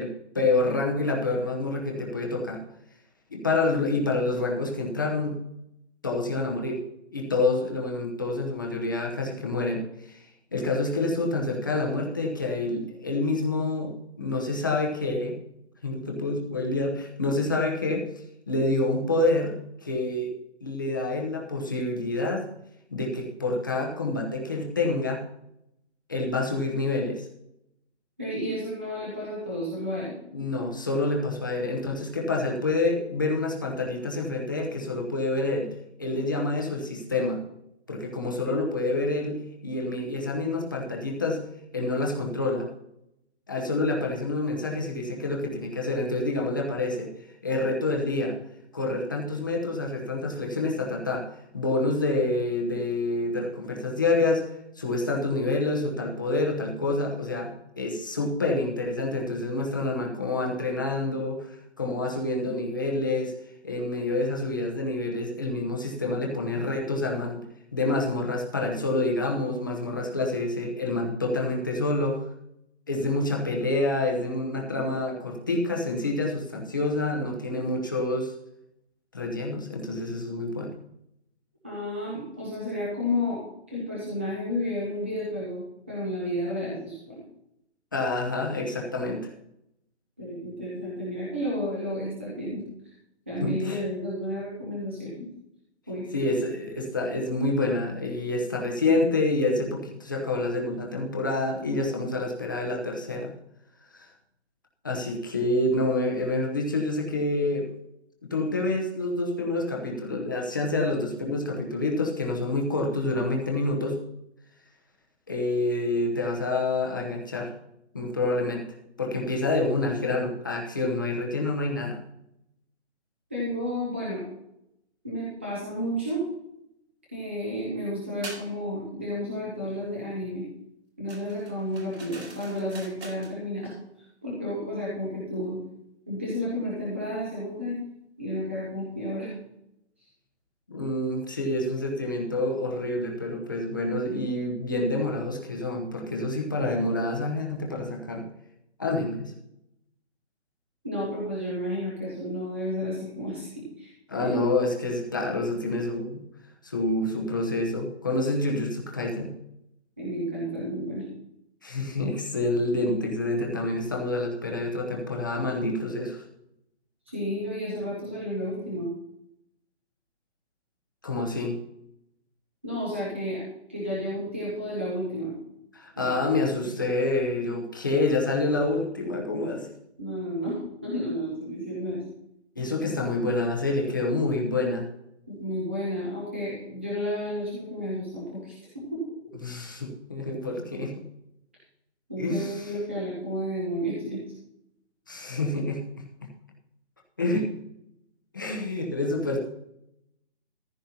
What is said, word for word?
el peor rango y la peor mazmorra que te puede tocar. Y para, los, y para los rangos que entraron, todos iban a morir. Y todos, bueno, todos en su mayoría casi que mueren. El caso es que él estuvo tan cerca de la muerte que a él, él mismo no se sabe qué, no te puedo spoilear, no se sabe qué, le dio un poder que le da a él la posibilidad de que por cada combate que él tenga, él va a subir niveles. ¿Y eso no le pasa a todos, solo a él? No, solo le pasó a él. Entonces, ¿qué pasa? Él puede ver unas pantallitas enfrente de él que solo puede ver él. Él le llama eso el sistema, porque como solo lo puede ver él y, el, y esas mismas pantallitas, él no las controla. A él solo le aparecen unos mensajes y dice qué es lo que tiene que hacer. Entonces, digamos, le aparece el reto del día, correr tantos metros, hacer tantas flexiones, ta, ta, ta, bonus de, de, de recompensas diarias, subes tantos niveles o tal poder o tal cosa, o sea, es súper interesante. Entonces muestran al man cómo va entrenando, cómo va subiendo niveles, en medio de esas subidas de niveles el mismo sistema le pone retos al man de mazmorras para él solo, digamos, mazmorras clase S, el man totalmente solo, es de mucha pelea, es de una trama cortica, sencilla, sustanciosa, no tiene muchos rellenos, entonces eso es muy bueno. Ah, o sea, sería como que el personaje viviera en un videojuego, pero en la vida real, se supone. Ajá, exactamente. Eh, interesante, mira que lo, lo voy a estar viendo. A mí me das buena recomendación. Muy Sí, es, está, es muy buena y está reciente y hace poquito se acabó la segunda temporada y ya estamos a la espera de la tercera. Así que, no, eh, mejor dicho, yo sé que tú te ves los dos primeros capítulos, le das chance a los dos primeros capítulos que no son muy cortos, duran veinte minutos, eh, te vas a, a enganchar, muy probablemente, porque empieza de una al grano, a acción, no hay relleno, no hay nada. Tengo, bueno, me pasa mucho que me gusta ver como, digamos, sobre todo las de anime. No se las acabo muy rápido cuando la serie está terminada. Porque, o sea, como que tú empiezas la primera temporada, la segunda, y uno queda como, ¿y ahora? Mm, sí, es un sentimiento horrible, pero pues bueno, y bien demorados que son, porque eso sí, para demoradas a gente para sacar animes. No, pero pues yo me imagino que eso no debe ser así como así. Ah, Como, no, es que es claro, eso tiene su, su, su proceso. ¿Conoces Jujutsu Kaisen? me encanta, es muy bueno. Excelente, excelente. También estamos a la espera de otra temporada, malditos esos. Sí, no, y hace rato salió la última. ¿Cómo así? No, o sea, que, que ya lleva un tiempo de la última. Ah, me asusté. Yo, ¿qué? Ya salió la última, ¿cómo así? No, no, no, no, no, no estoy diciendo eso. Y eso que está muy buena la serie, quedó muy buena. Es muy buena, aunque yo no la veo anoche porque me asusta un poquito. ¿Por qué? No sé lo que hablan como de demonios y eso. Eres súper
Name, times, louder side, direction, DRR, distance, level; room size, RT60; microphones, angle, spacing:
voice 1, 0.0-2.6 3.3-5.4 6.0-6.8 7.1-10.2 10.5-15.4 15.8-18.1 18.5-19.6 19.8-20.3 20.6-22.5 22.9-25.2 26.1-27.3 30.3-35.7 36.0-37.4 37.9-41.5 41.7-42.7 43.5-47.1 47.4-48.4 48.7-51.3 51.5-54.5 54.8-63.3 63.6-67.4 67.7-72.2 72.9-78.3 79.1-80.7 87.9-89.3 93.4-93.8 96.1-103.3 103.9-104.1 104.8-107.7 108.2-114.0 115.3-117.5 117.9-118.6 119.0-122.0 140.7-148.3 148.8-149.3 154.1-156.2 156.6-159.3 161.6-166.2 171.0-171.6 175.7-179.7 182.6-184.8 189.4-190.9 192.2-192.7 195.1-196.3 197.2-197.5 198.3-199.4, left 2 dB, 20° left, 0 dB, 0.9 m, -27 dB
voice 2, 28.2-30.1 81.6-83.4 83.7-85.6 85.9-87.2 90.2-92.6 93.3-95.1 95.9-96.0 123.3-124.2 125.0-126.2 127.1-130.4 131.0-133.7 134.2-135.6 136.1-137.8 138.2-139.3 150.8-153.5 153.8-153.9 154.2-154.3 160.0-161.0 167.1-168.9 172.6-173.4 173.7-175.3 176.0-176.2 176.6-176.8 180.0-182.0 185.3-189.0 192.1-194.2, equal, 10° right, -7 dB, 0.8 m, -31 dB
sound 1, 128.2-128.5 131.1-133.4, right 3 dB, 55° right, 4.3 m, -43 dB
14.5 x 12.5 x 2.8 m, 0.80 s
hypercardioid pair, 175°, 35 cm